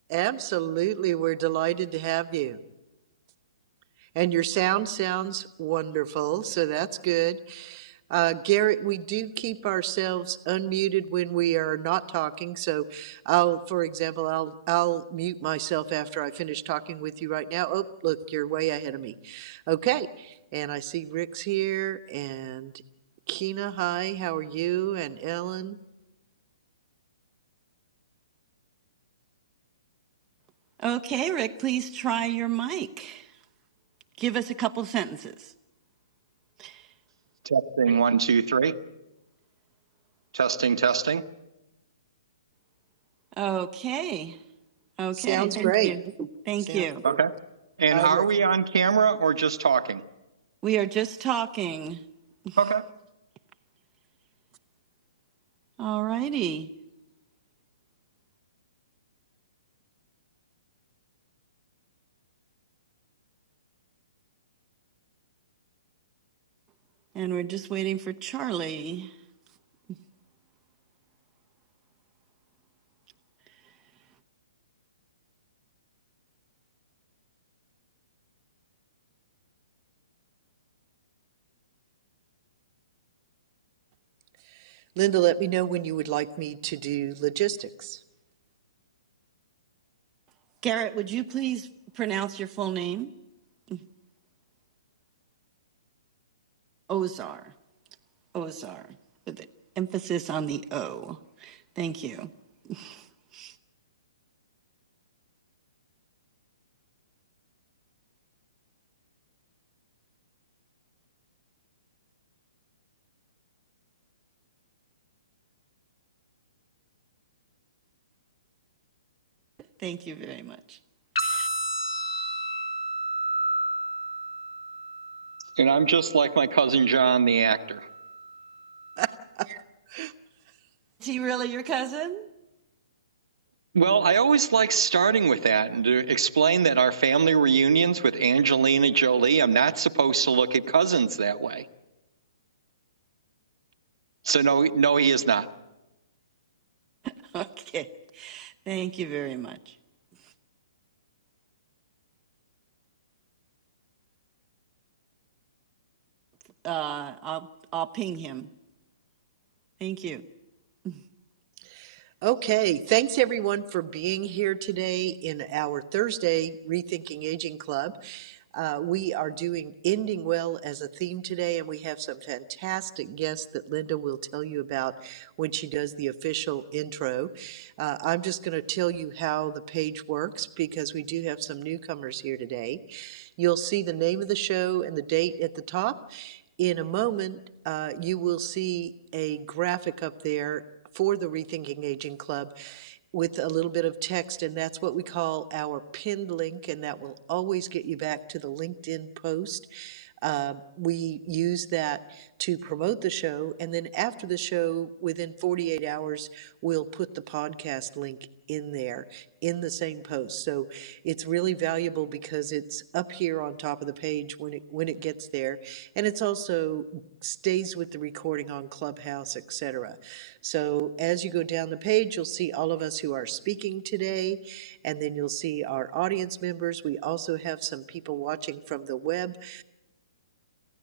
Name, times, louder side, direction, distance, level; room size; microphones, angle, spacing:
voice 1, 0.1-2.6 4.1-22.7 23.3-25.8 45.1-45.9 46.7-47.2 47.9-48.3 84.5-88.0 129.0-129.6 129.9-130.1 161.6-187.4 187.6-190.6 190.9-208.2 208.5-229.6, right 14 dB, 40° right, 1.1 m, -29 dB
voice 2, 30.8-33.3 34.2-35.5 36.6-36.9 43.4-44.4 45.0-46.0 46.4-47.0 50.6-52.0 52.4-52.6 55.8-56.7 67.1-69.2 69.9-70.0 90.6-91.7 91.9-93.1 96.9-97.5 98.3-99.0 99.3-99.5 99.8-102.3 102.6-103.1 103.3-103.5 119.8-120.8 121.2-121.5 131.0-132.3 147.0-147.9 148.1-149.8 156.6-157.5 157.7-158.5 159.8-160.2 160.8-161.0, right 10 dB, 20° right, 0.8 m, -31 dB
voice 3, 37.4-38.8 40.3-41.3 47.0-47.3 47.8-50.0 52.6-52.8 125.6-127.9 133.7-141.6 144.2-145.5, right 6 dB, 80° right, 0.9 m, -21 dB
sound 1, 121.2-129.1, right 1 dB, 75° left, 3.4 m, -32 dB
27.0 x 16.0 x 9.0 m
hypercardioid pair, 140°, 3 cm